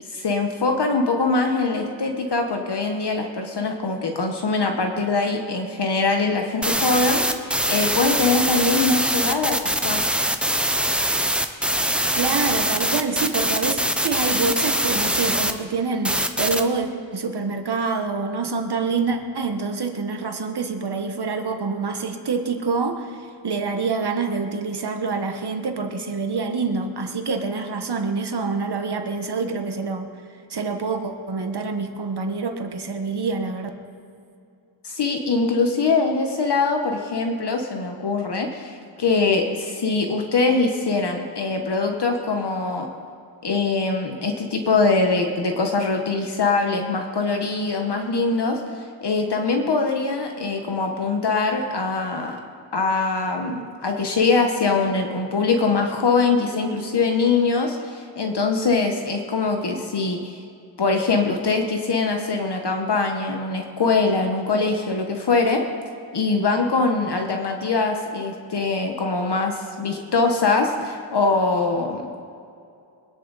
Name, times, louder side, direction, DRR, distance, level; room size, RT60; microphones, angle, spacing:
voice 1, 0.1-10.0 34.8-42.9 43.4-52.4 52.7-60.4 60.8-65.6 66.1-72.2, left 3 dB, 60° left, 3 dB, 1.2 m, -23 dB
sound 1, 6.6-15.5 16.0-16.6, right 1 dB, ahead, 0.7 m, -22 dB
voice 2, 12.2-30.1 30.5-33.7, right 4 dB, 55° right, 5 dB, 1.4 m, -26 dB
23.0 x 10.5 x 4.1 m, 2.6 s
wide cardioid pair, 130°, 46 cm